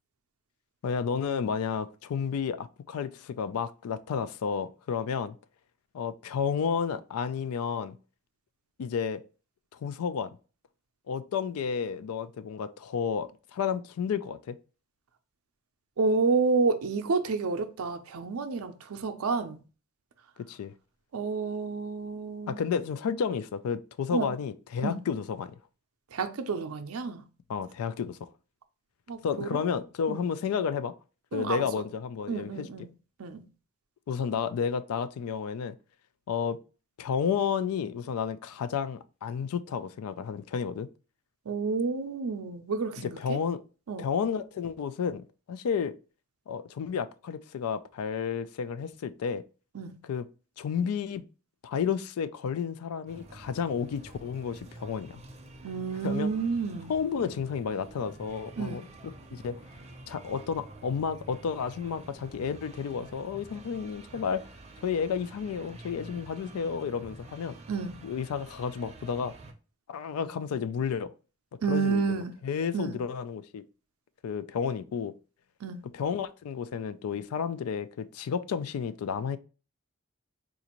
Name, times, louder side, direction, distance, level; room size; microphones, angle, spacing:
voice 1, 0.8-5.4 5.9-8.0 8.8-9.2 9.8-10.3 11.1-14.6 20.4-20.7 22.5-25.5 27.5-28.3 29.2-30.9 31.3-32.7 34.1-35.8 36.3-36.6 37.0-40.9 43.0-43.6 44.0-45.2 45.5-45.9 46.5-49.4 50.0-50.3 50.6-51.2 51.6-55.2 56.0-56.3 56.9-59.6 60.1-64.4 64.8-67.6 68.0-69.3 69.9-71.1 71.7-73.6 74.2-75.1 75.9-79.4, left 6 dB, 85° left, 0.3 m, -31 dB
voice 2, 16.0-19.6 21.1-22.6 24.1-24.3 24.8-25.0 26.1-27.2 29.1-29.7 30.1-30.3 31.3-31.7 32.3-32.9 33.2-33.4 41.5-43.4 43.9-44.1 49.7-50.0 55.6-56.9 58.6-58.8 67.7-67.9 71.6-72.3 72.7-73.0 75.6-75.8, right 4 dB, 75° right, 0.5 m, -30 dB
sound 1, 53.1-69.5, right 2 dB, 30° right, 0.6 m, -49 dB
3.9 x 2.5 x 2.9 m
head